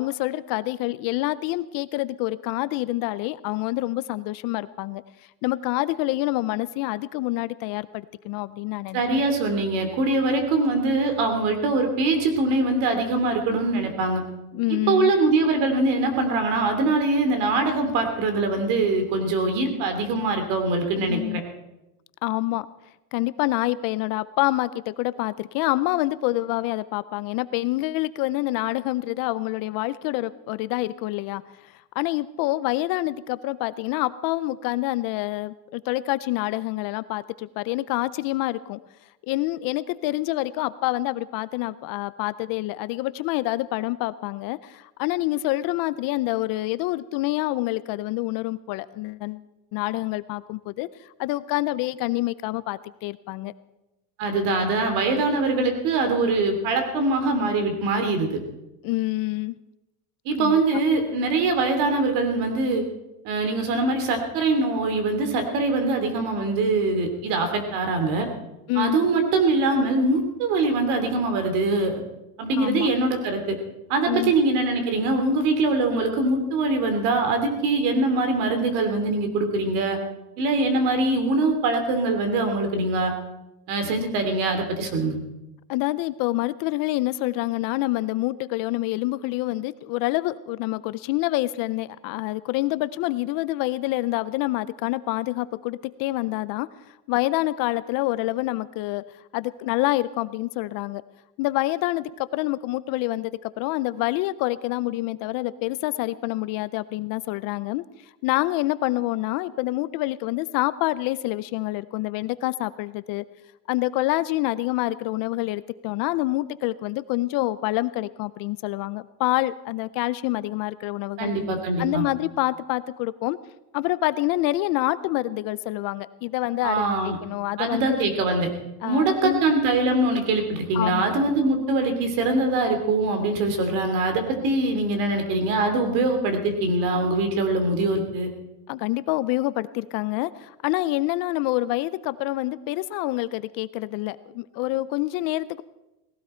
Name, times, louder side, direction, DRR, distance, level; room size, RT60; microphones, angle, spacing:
voice 1, 0.0-5.0 5.4-9.2 14.5-15.1 21.1-21.4 22.2-22.7 23.1-38.8 39.2-49.4 49.7-53.5 58.8-59.6 60.4-60.6 68.7-69.0 72.6-72.9 74.1-74.3 85.7-96.7 97.1-99.0 99.3-101.0 101.4-107.8 108.2-113.2 113.7-121.3 121.8-123.4 123.7-128.0 128.8-129.4 130.7-131.1 138.7-145.6, left 18 dB, 50° left, 16 dB, 0.5 m, -27 dB
voice 2, 8.9-14.2 14.7-21.4 54.2-58.4 60.2-62.9 63.2-68.3 68.8-72.0 72.4-73.6 73.9-80.0 80.4-83.1 83.7-85.2 121.2-122.1 126.6-127.2 127.6-128.5 128.8-138.3, right 2 dB, 60° right, 6 dB, 3.0 m, -23 dB
18.0 x 16.5 x 4.4 m, 0.97 s
cardioid pair, 145°, 45 cm